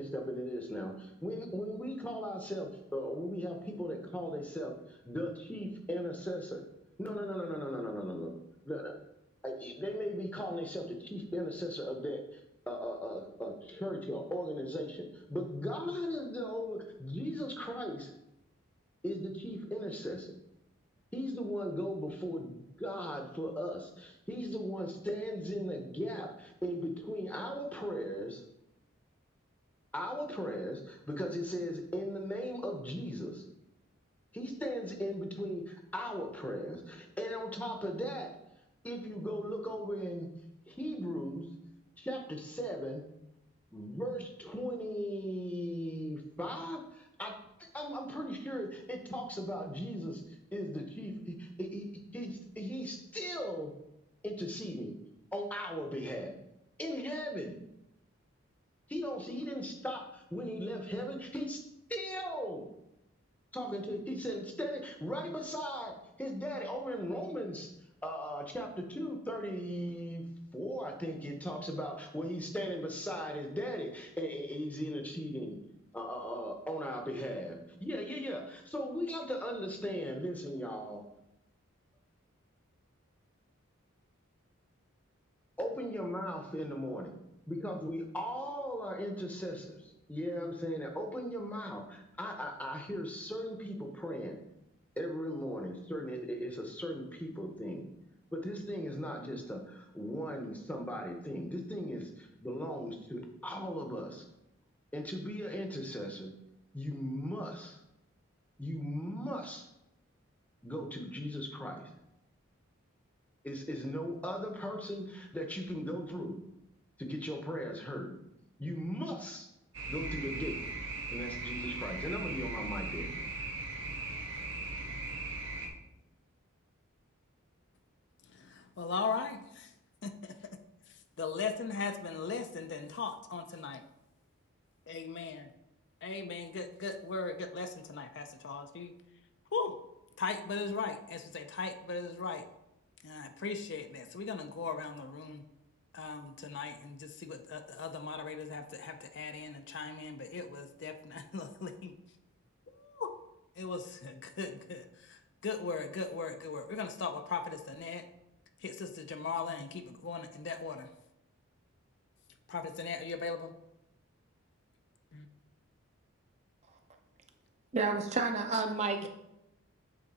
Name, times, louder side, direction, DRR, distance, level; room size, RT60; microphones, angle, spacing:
voice 1, 0.0-6.6 7.0-8.3 8.6-8.9 9.4-18.1 19.0-20.4 21.1-28.4 29.9-33.4 34.3-38.3 38.8-40.3 40.7-41.5 42.0-43.0 43.7-53.7 54.2-55.0 55.3-56.3 56.8-57.6 58.9-61.6 61.9-62.7 63.5-67.7 68.0-70.2 70.5-75.6 75.9-81.0 85.6-87.1 87.5-94.4 95.0-97.9 98.3-104.3 104.9-106.3 106.7-107.8 108.6-109.7 110.6-111.9 113.4-116.4 117.0-118.2 118.6-119.5 119.9-120.6 121.1-123.1, equal, 5° left, 3 dB, 0.7 m, -38 dB
sound 1, 119.7-125.7, right 2 dB, 65° right, 1.2 m, -39 dB
voice 2, 128.3-129.7 130.0-130.5 131.2-133.8 134.9-135.5 136.0-138.9 139.5-139.8 140.2-142.5 143.0-145.4 145.9-151.9 152.7-153.1 153.6-158.1 158.6-160.9 162.5-163.5 165.1-165.3 169.0-169.1, left 4 dB, 55° left, 8 dB, 0.4 m, -38 dB
voice 3, 167.7-169.1, right 3 dB, 30° right, 5 dB, 0.5 m, -30 dB
7.6 x 3.7 x 4.1 m, 0.86 s
head